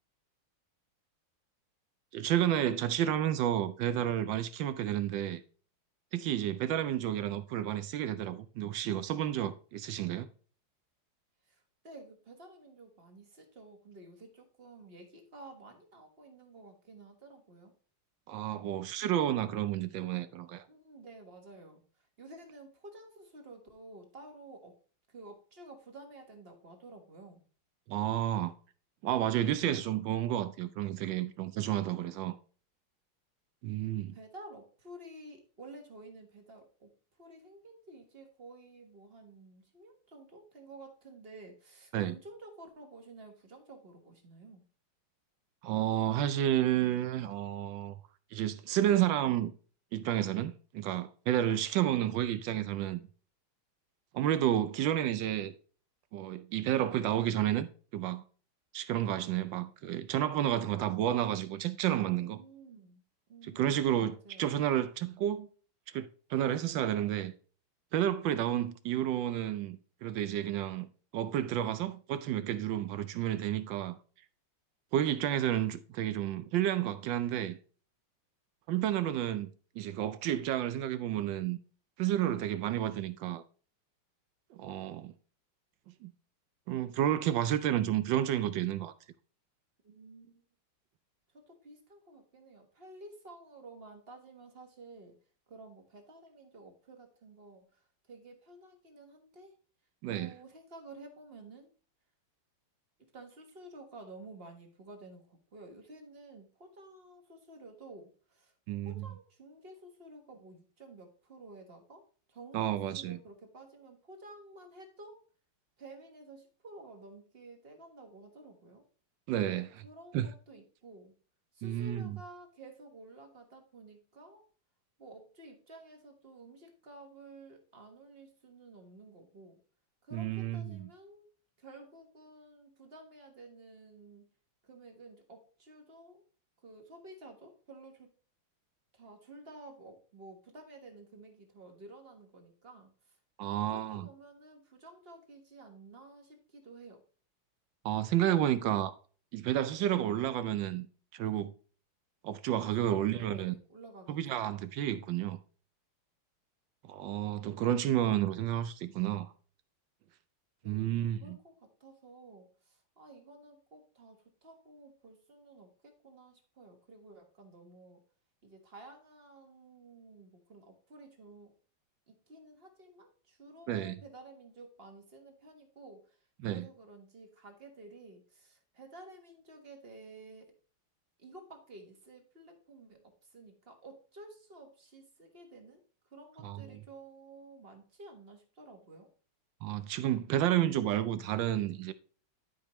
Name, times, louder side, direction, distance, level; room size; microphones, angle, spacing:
voice 1, 2.1-5.4 6.1-10.3 18.3-20.6 27.9-28.5 29.0-32.4 33.6-34.1 41.9-42.1 45.6-47.9 48.3-49.5 49.9-53.0 54.1-55.5 56.1-57.7 57.9-58.2 58.7-62.4 63.4-65.5 65.9-67.3 67.9-70.9 71.1-74.0 74.9-77.6 78.7-79.5 79.8-81.6 82.0-83.4 84.6-85.1 86.0-86.1 86.7-88.9 100.0-100.3 108.7-109.0 112.5-113.2 119.3-119.8 120.1-120.3 121.6-122.2 130.1-130.9 143.4-144.1 147.8-148.9 149.3-150.9 151.1-151.5 152.2-153.5 154.1-155.4 156.9-159.3 160.6-161.4 173.7-174.0 176.4-176.6 186.4-186.6 189.6-191.9, right 11 dB, 75° right, 1.1 m, -31 dB
voice 2, 11.4-17.7 20.7-24.8 25.1-27.4 34.1-44.6 62.2-63.0 63.3-64.6 89.8-90.4 91.3-95.2 95.5-99.5 100.1-101.7 103.1-108.5 108.8-112.0 112.3-115.2 115.8-118.8 119.8-121.1 121.5-124.4 125.0-129.6 130.0-131.3 131.6-134.3 134.6-136.2 136.6-138.1 138.9-143.2 143.6-147.0 152.6-154.4 160.6-168.0 168.4-171.5 172.1-180.5 181.2-185.8 186.1-189.1, right 2 dB, 30° right, 1.4 m, -52 dB
12.0 x 5.0 x 3.0 m
omnidirectional pair, 2.4 m